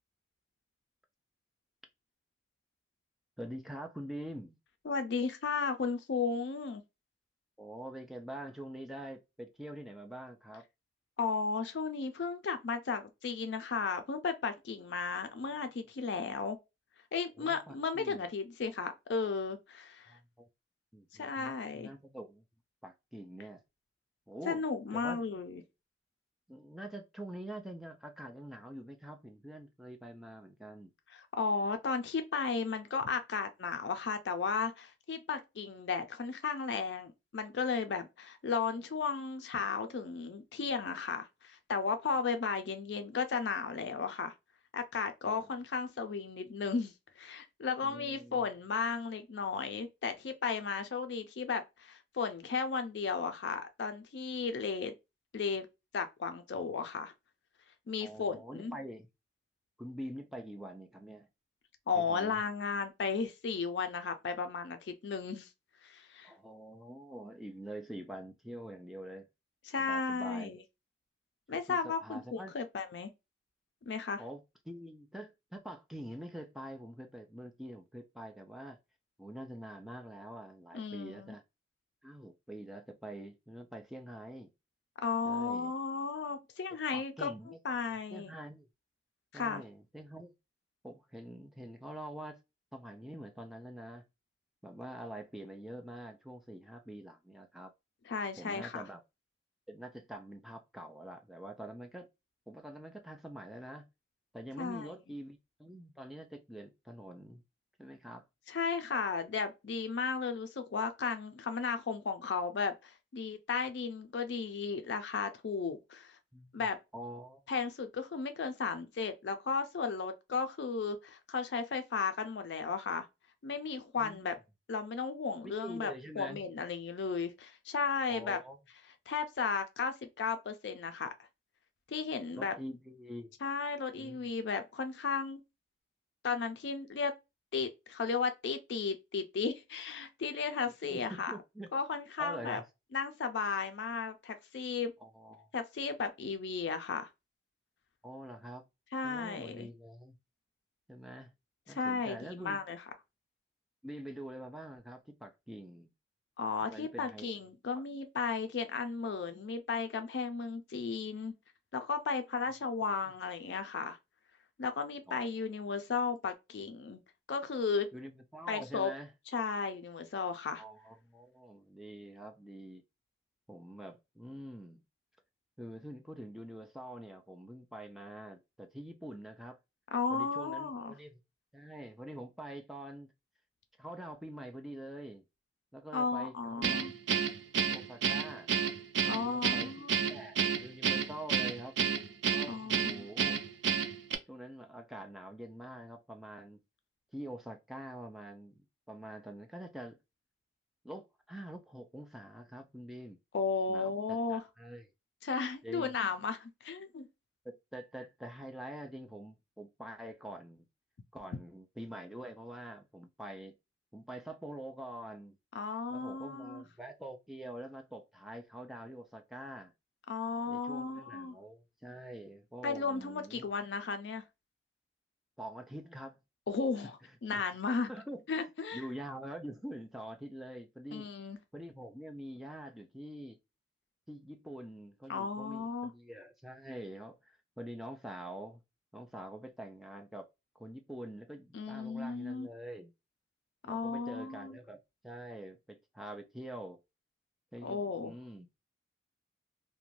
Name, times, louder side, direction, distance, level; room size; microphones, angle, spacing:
voice 1, 3.4-4.6 7.6-10.6 17.4-18.2 20.1-20.5 20.9-22.4 22.8-23.6 24.3-24.6 24.9-25.3 26.5-30.9 45.2-45.5 47.8-48.5 58.0-59.1 59.8-61.3 61.9-62.4 66.2-69.3 69.9-70.6 71.5-72.5 74.2-78.8 79.2-81.4 82.0-84.5 85.2-85.8 86.9-87.6 88.1-88.7 89.3-90.3 90.8-92.4 92.7-94.0 94.6-97.7 98.4-99.0 99.7-102.1 102.5-103.9 104.3-107.4 107.8-108.3 116.3-117.4 124.0-124.4 125.4-126.4 128.1-128.6 132.4-133.3 133.9-134.3 140.8-141.7 142.2-142.7 145.0-145.5 148.0-148.7 149.0-150.2 150.9-151.3 151.7-152.6 153.8-155.9 156.6-157.3 157.7-157.8 165.1-165.4 167.9-169.1 170.6-172.8 173.5-174.8 175.6-179.6 180.1-181.2 181.5-183.1 183.8-185.2 185.7-187.0 187.7-188.5 189.0-191.8 192.3-193.4 194.3-196.6 197.1-200.0 200.8-203.2 203.7-203.9 204.3-204.9 205.6-205.9 207.4-210.7 211.1-213.5 213.9-215.4 215.9-219.7 220.5-223.4 225.4-226.2 227.3-227.4 227.9-228.2 228.7-231.1 231.5-233.4 234.1-238.6 238.9-240.3 240.6-242.9 243.7-246.8 247.5-248.5, right 1 dB, ahead, 0.4 m, -46 dB
voice 2, 4.9-6.8 11.2-16.6 17.1-20.1 21.2-21.9 24.5-25.6 31.1-44.3 44.7-54.9 55.3-55.7 55.9-57.1 57.9-58.8 61.9-65.5 65.8-66.3 69.7-70.6 71.5-73.1 73.9-74.2 80.7-81.3 85.0-87.3 87.6-88.3 89.3-89.6 98.1-98.8 104.6-104.9 108.5-116.2 116.5-116.8 117.5-123.1 123.4-124.3 124.7-128.4 129.1-131.1 131.9-132.5 133.4-135.4 136.2-137.1 137.5-141.3 141.7-142.6 142.9-144.9 145.5-147.1 148.9-149.7 151.7-152.8 156.4-161.3 161.7-164.0 164.6-167.0 167.3-167.9 168.5-168.9 169.3-170.6 179.9-180.9 185.9-186.9 189.0-190.2 192.5-193.1 203.3-204.4 205.2-207.1 215.5-216.6 220.1-221.3 222.6-224.2 226.5-227.0 227.2-227.9 228.3-228.8 230.9-231.4 235.1-235.9 241.5-242.5 243.7-244.6 247.6-248.1, left 5 dB, 75° left, 0.4 m, -35 dB
Guitar, 186.6-194.2, right 7 dB, 90° right, 0.4 m, -31 dB
2.5 x 2.1 x 3.0 m
head